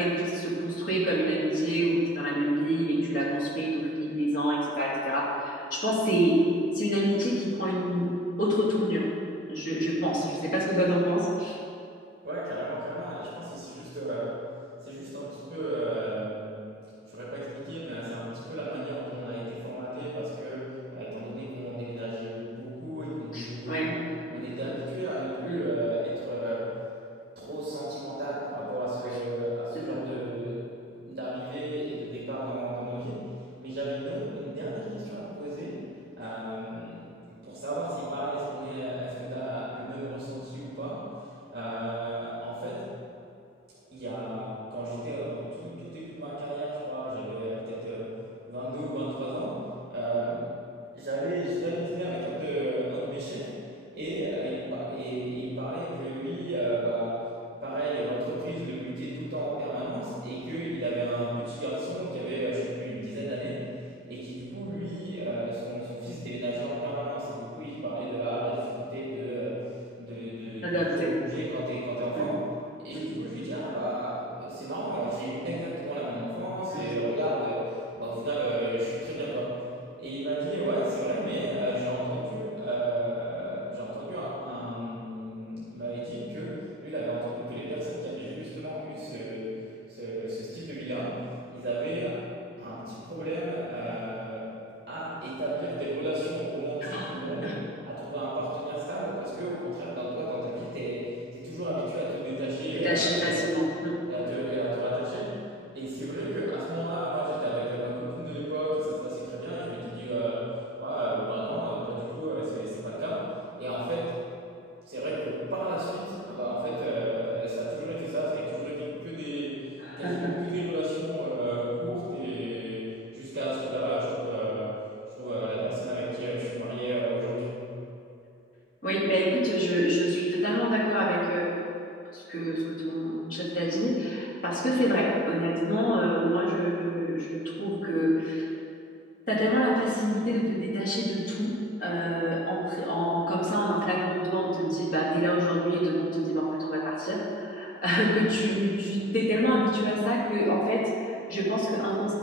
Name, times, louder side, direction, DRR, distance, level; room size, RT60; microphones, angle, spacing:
voice 1, 0.0-6.3 6.7-8.1 8.4-9.0 9.5-11.6 23.3-23.9 24.3-24.4 25.4-25.6 70.6-71.1 72.1-72.3 72.9-73.1 76.7-76.9 96.8-97.1 97.4-97.6 102.8-104.0 119.8-120.3 128.8-131.7 132.1-138.5 139.3-141.5 141.8-152.1, equal, 45° left, -6 dB, 2.8 m, -27 dB
voice 2, 12.2-14.4 14.8-16.7 17.1-26.9 27.4-30.7 30.9-35.9 36.2-43.0 43.9-48.2 48.5-50.6 50.9-57.3 57.6-72.5 72.8-79.7 80.0-94.6 94.9-103.4 104.1-114.2 114.9-127.6, right 1 dB, 55° right, -8 dB, 2.2 m, -33 dB
11.0 x 7.2 x 5.1 m, 2.5 s
head